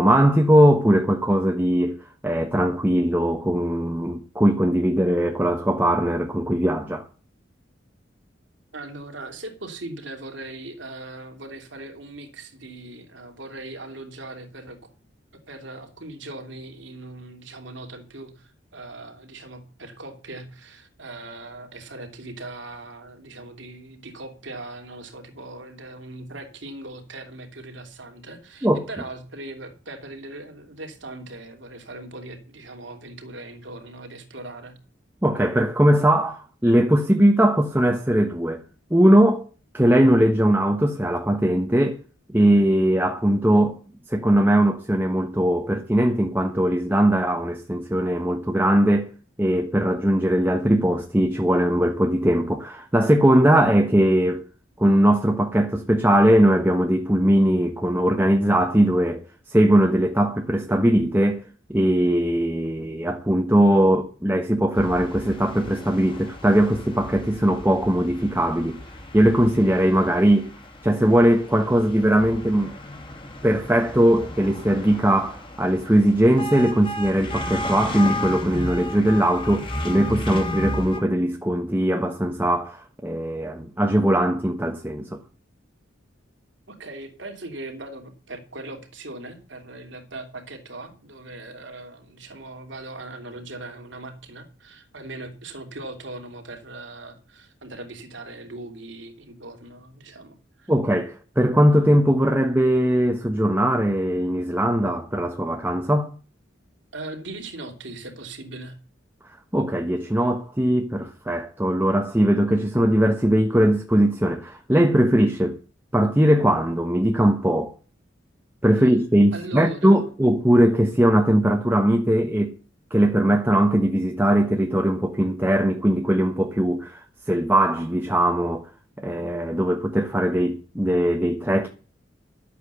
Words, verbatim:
Romantico oppure qualcosa di eh, tranquillo con cui condividere con la sua partner con cui viaggia? Allora, se possibile vorrei, eh, vorrei fare un mix di, eh, vorrei alloggiare per, per alcuni giorni in un, diciamo, un hotel più, eh, diciamo, per coppie, eh, e fare attività, diciamo, di, di coppia, non lo so, tipo de- un trekking o terme più rilassante. E per altri, per, per il restante vorrei fare un po' di, diciamo, avventure intorno ed esplorare. Ok, perché come sa, le possibilità possono essere due. Uno, che lei noleggia un'auto se ha la patente e appunto secondo me è un'opzione molto pertinente in quanto l'Islanda ha un'estensione molto grande e per raggiungere gli altri posti ci vuole un bel po' di tempo. La seconda è che con un nostro pacchetto speciale noi abbiamo dei pulmini con- organizzati dove seguono delle tappe prestabilite e appunto lei si può fermare in queste tappe prestabilite, tuttavia questi pacchetti sono poco modificabili. Io le consiglierei magari, cioè se vuole qualcosa di veramente m- perfetto che le si addica alle sue esigenze, le consiglierei il pacchetto A, quindi quello con il noleggio dell'auto e noi possiamo offrire comunque degli sconti abbastanza eh, agevolanti in tal senso. Ok, penso che vado per quell'opzione, per il pa- pacchetto A, dove eh, diciamo vado a noleggiare una macchina, almeno sono più autonomo per eh, andare a visitare luoghi intorno, diciamo. Ok, per quanto tempo vorrebbe soggiornare in Islanda per la sua vacanza? Eh, dieci notti, se è possibile. Ok, dieci notti, perfetto. Allora sì, vedo che ci sono diversi veicoli a disposizione. Lei preferisce partire quando? Mi dica un po'. Preferisce il Allora, freddo oppure che sia una temperatura mite e che le permettano anche di visitare i territori un po' più interni, quindi quelli un po' più selvaggi, diciamo, eh, dove poter fare dei, dei, dei trek?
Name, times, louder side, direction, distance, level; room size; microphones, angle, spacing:
voice 1, 0.0-2.0 2.2-7.1 28.6-28.8 35.2-38.6 38.9-39.5 39.7-42.0 42.3-43.8 44.1-49.1 49.4-54.5 54.8-61.4 61.7-68.8 69.1-70.5 70.8-72.8 73.4-85.2 100.7-106.1 109.5-115.6 115.9-117.7 118.6-122.5 122.9-128.7 129.0-131.7, right 1 dB, 10° right, 1.2 m, -20 dB
voice 2, 8.7-14.9 15.3-34.8 86.7-100.7 106.9-108.8 119.3-120.1, right 2 dB, 70° right, 3.0 m, -39 dB
sound 1, 64.7-81.0, left 1 dB, 25° left, 2.7 m, -34 dB
12.5 x 8.3 x 6.8 m
head